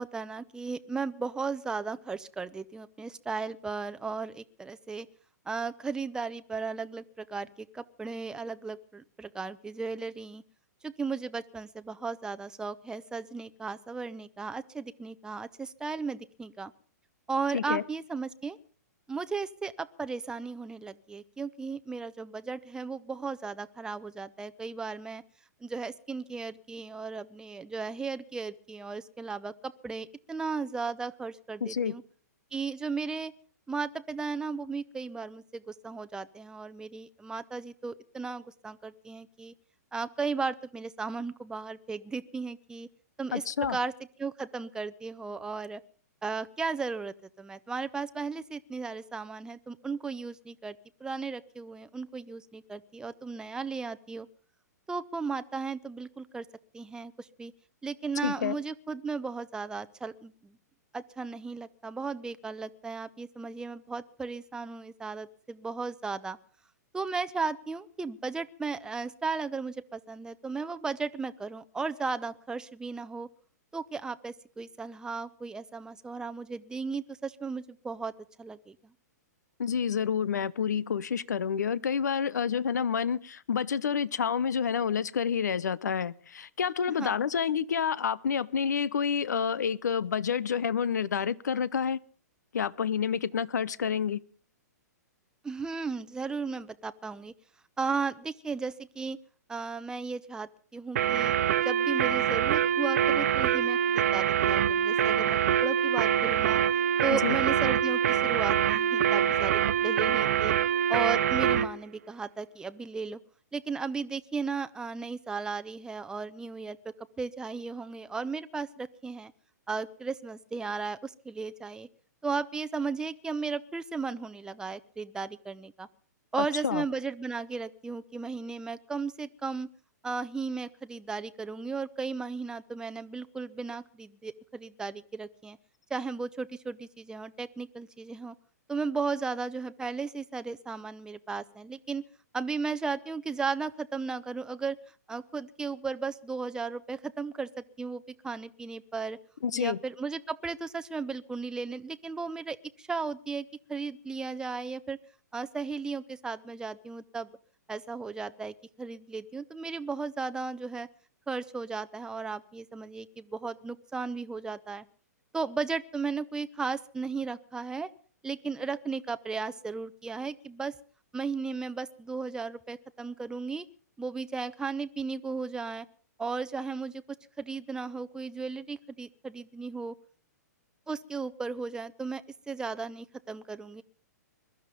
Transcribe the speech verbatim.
होता है ना कि मैं बहुत ज़्यादा खर्च कर देती हूँ अपने स्टाइल पर और एक तरह से अ, खरीदारी पर अलग-अलग प्रकार के कपड़े, अलग-अलग प्र प्रकार की ज्वेलरी, चूँकि मुझे बचपन से बहुत ज़्यादा शौक है सजने का, सँवरने का, अच्छे दिखने का, अच्छे स्टाइल में दिखने का। और ठीक है। आप ये समझिए मुझे इससे अब परेशानी होने लगी है क्योंकि मेरा जो बजट है वो बहुत ज़्यादा ख़राब हो जाता है। कई बार मैं जो है स्किन केयर की और अपने जो है हेयर केयर की और इसके अलावा कपड़े इतना ज़्यादा खर्च कर देती जी, हूँ कि जो मेरे माता-पिता हैं ना वो भी कई बार मुझसे गुस्सा हो जाते हैं और मेरी माताजी तो इतना गुस्सा करती हैं कि अ, कई बार तो मेरे सामान को बाहर फेंक देती हैं कि तुम इस अच्छा, प्रकार से क्यों ख़त्म करती हो और अ, क्या ज़रूरत है तुम्हें? तुम्हारे पास पहले से इतने सारे सामान हैं, तुम उनको यूज़ नहीं करती, पुराने रखे हुए हैं, उनको यूज़ नहीं करती और तुम नया ले आती हो। तो वो माता हैं तो बिल्कुल कर सकती हैं कुछ भी, लेकिन ना ठीक है। मुझे खुद में बहुत ज़्यादा अच्छा ल अच्छा नहीं लगता, बहुत बेकार लगता है। आप ये समझिए मैं बहुत परेशान हूँ इस आदत से बहुत ज़्यादा। तो मैं चाहती हूँ कि बजट में अ, स्टाइल अगर मुझे पसंद है तो मैं वो बजट में करूँ और ज़्यादा खर्च भी ना हो। तो क्या आप ऐसी कोई सलाह, कोई ऐसा मशवरा मुझे देंगी तो सच में मुझे बहुत अच्छा लगेगा। जी, ज़रूर, मैं पूरी कोशिश करूँगी और कई बार अ, जो है ना मन बचत और इच्छाओं में जो है ना उलझ कर ही रह जाता है। क्या आप थोड़ा हाँ। बताना चाहेंगी क्या आपने अपने लिए कोई अ, एक बजट जो है वो निर्धारित कर रखा है? कि आप महीने में कितना खर्च करेंगी? हुँ, ज़रूर मैं बता पाऊँगी। अ, देखिए जैसे कि अ, मैं ये चाहती हूँ कि जब भी मुझे ज़रूरत हुआ करे तो ही मैं खरीदारी किया करूँ। जैसे अगर मैं कपड़ों की बात करूँ ना, तो जी, मैंने सर्दियों की शुरुआत में ही काफ़ी सारे कपड़े ले लिए थे और मेरी माँ ने भी कहा था कि अभी ले लो। लेकिन अभी देखिए ना अ, नई साल आ रही है और न्यू ईयर पे कपड़े चाहिए होंगे और मेरे पास रखे हैं। अ, क्रिसमस डे आ रहा है उसके लिए चाहिए। तो आप ये समझिए कि अब मेरा फिर से मन होने लगा है खरीदारी करने का। और जैसे अच्छा, मैं बजट बना के रखती हूँ कि महीने में कम से कम अ, ही मैं खरीदारी करूँगी और कई महीना तो मैंने बिल्कुल बिना खरीदे खरीदारी के रखी हैं। चाहे वो छोटी-छोटी चीज़ें हों, टेक्निकल चीज़ें हों, तो मैं बहुत ज़्यादा जो है पहले से ही सारे सामान मेरे पास हैं। लेकिन अभी मैं चाहती हूँ कि ज़्यादा ख़त्म ना करूँ। अगर अ, खुद के ऊपर बस दो हज़ार रुपए ख़त्म कर सकती हूँ, वो भी खाने-पीने पर या जी, फिर मुझे कपड़े तो सच में बिल्कुल नहीं लेने, लेकिन वो मेरा इच्छा होती है कि खरीद लिया जाए या फिर अ, सहेलियों के साथ में जाती हूँ तब ऐसा हो जाता है कि खरीद लेती हूँ। तो मेरे बहुत ज़्यादा जो है खर्च हो जाता है और आप ये समझिए कि बहुत नुकसान भी हो जाता है। तो बजट तो मैंने कोई ख़ास नहीं रखा है, लेकिन रखने का प्रयास ज़रूर किया है कि बस महीने में बस दो हज़ार रुपए ख़त्म करूँगी, वो भी चाहे खाने-पीने को हो जाएँ और चाहे मुझे कुछ खरीदना हो, कोई ज्वेलरी खरी खरीदनी हो, उसके ऊपर हो जाए, तो मैं इससे ज़्यादा नहीं ख़त्म करूँगी।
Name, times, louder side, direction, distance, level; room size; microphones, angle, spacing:
voice 1, 0.0-5.1 5.5-10.4 10.8-16.7 17.3-18.6 19.1-25.2 25.6-32.0 32.5-33.3 33.7-39.5 39.9-42.9 43.2-43.4 43.7-43.9 44.2-45.8 46.2-54.3 54.9-56.5 56.7-57.5 57.8-60.6 60.9-66.4 66.9-73.3 73.7-78.1 78.4-78.7 87.0-87.2 95.4-97.3 97.8-99.2 99.5-101.3 101.6-106.6 107.0-110.5 110.9-113.2 113.5-119.3 119.7-121.9 122.2-125.9 126.3-129.7 130.0-135.6 135.9-138.4 138.7-142.0 142.3-144.8 145.1-149.2 149.5-155.0 155.3-157.3 157.7-160.9 161.3-164.8 165.3-167.9 168.2-170.7 171.1-173.7 174.0-175.9 176.2-177.0 177.4-179.9 180.9-183.8, right 4 dB, 10° right, 0.7 m, -35 dB
voice 2, 31.6-31.9 43.3-43.8 58.2-58.6 79.6-92.0 92.5-94.2 107.1-107.4 126.4-126.8 149.4-149.8, left 7 dB, 75° left, 0.8 m, -29 dB
sound 1, 101.0-111.7, right 9 dB, 60° right, 0.8 m, -25 dB
21.5 x 12.5 x 5.2 m
hypercardioid pair, 120°, 9 cm